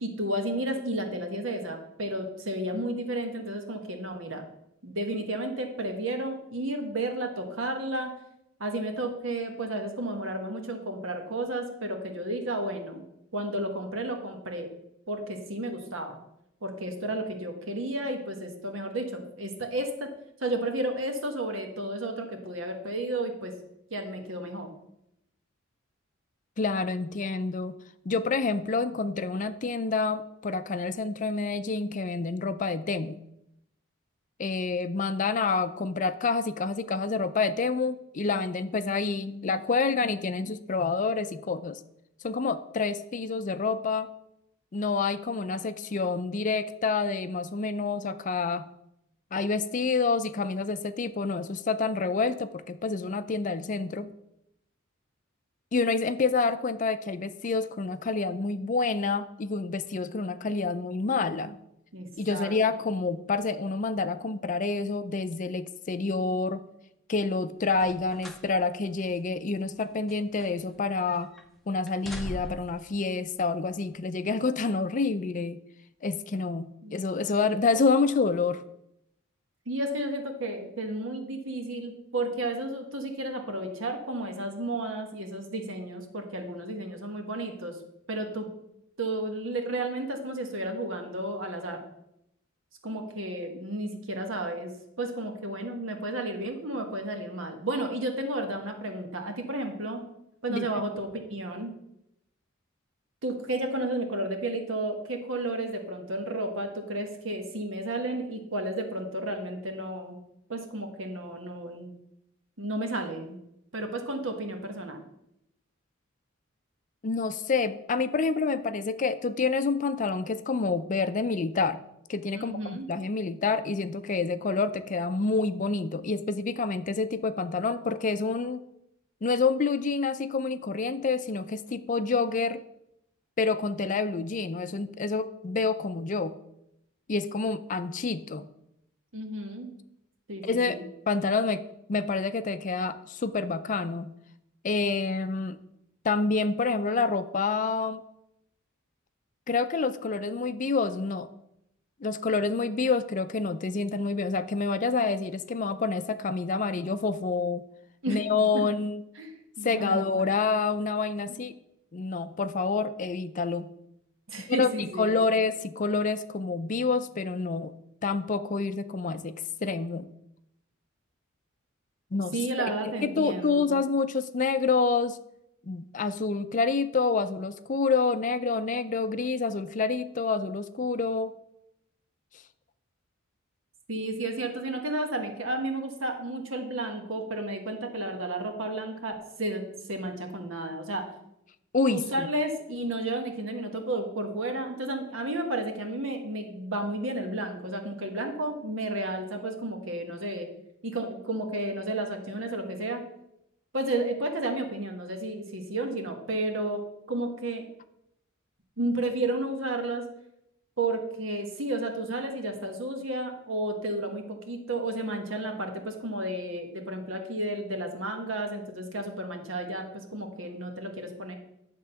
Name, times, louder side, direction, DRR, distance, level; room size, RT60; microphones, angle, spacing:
voice 1, 0.0-4.5 4.8-8.1 8.6-13.0 13.3-14.7 15.1-16.2 16.6-20.1 20.4-23.5 23.9-24.7 61.9-62.6 76.8-77.0 79.7-87.8 88.1-88.5 89.0-91.8 92.8-94.7 95.0-100.0 100.4-101.7 103.2-110.2 110.5-111.9 112.6-113.4 113.7-115.0 122.3-122.9 139.1-139.7 140.3-140.8 158.0-158.2 158.5-158.6 159.2-159.3 159.6-160.2 161.3-161.4 164.3-165.4 172.3-173.8 183.9-189.6 189.9-191.1 191.9-200.5 200.8-203.0 203.7-206.8 207.1-207.7 208.8-210.1 210.8-221.3, right 1 dB, 75° right, 4 dB, 1.4 m, -32 dB
voice 2, 26.6-27.8 28.1-33.2 34.4-41.8 42.2-44.1 44.7-48.7 49.3-54.1 55.7-61.6 62.2-66.6 67.1-71.3 71.7-75.6 76.0-78.6 100.5-100.7 117.0-121.8 122.1-128.6 129.2-132.6 133.4-136.3 137.1-138.5 140.4-140.8 141.1-141.6 141.9-144.1 144.6-145.6 146.0-148.0 149.5-151.3 152.0-157.6 158.1-159.0 159.6-161.5 161.9-163.7 164.5-164.7 165.0-167.7 168.0-170.1 172.1-175.2 175.7-181.3 191.7-192.3, left 4 dB, 40° left, 11 dB, 0.4 m, -28 dB
sound 1, 67.7-68.5 68.9-69.0 69.8-70.8 71.1-71.4 71.9-72.8 73.7-73.8, equal, ahead, 0.7 m, -41 dB
10.5 x 3.7 x 6.8 m, 0.80 s
head